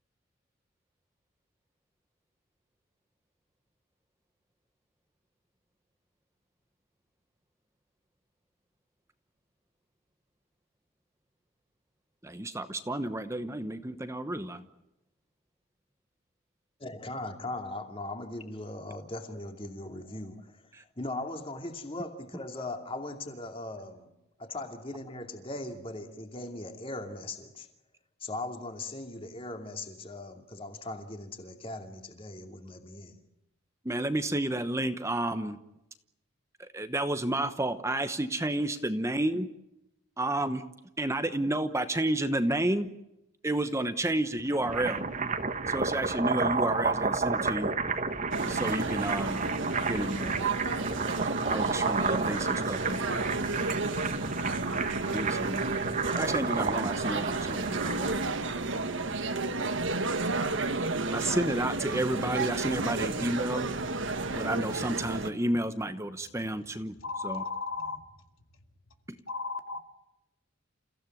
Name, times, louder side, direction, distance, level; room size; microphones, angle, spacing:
voice 1, 12.2-14.7 20.7-20.8 33.8-35.6 36.6-39.5 40.2-40.6 41.0-42.9 43.4-45.0 45.7-47.7 48.5-49.4 49.9-50.4 51.5-53.1 55.1-55.7 56.1-58.1 61.1-63.7 64.3-67.0 67.2-67.4 69.1-69.2, right 1 dB, 15° right, 1.0 m, -31 dB
voice 2, 16.8-20.6 21.0-24.1 24.4-27.7 28.2-33.2, left 2 dB, 25° left, 2.5 m, -39 dB
sound 1, 44.4-58.3, right 4 dB, 35° right, 1.5 m, -31 dB
sound 2, 48.3-65.3, right 3 dB, 60° right, 1.6 m, -32 dB
voice 3, 67.0-68.0 69.3-69.8, left 4 dB, 75° left, 2.5 m, -35 dB
29.5 x 16.0 x 9.3 m
head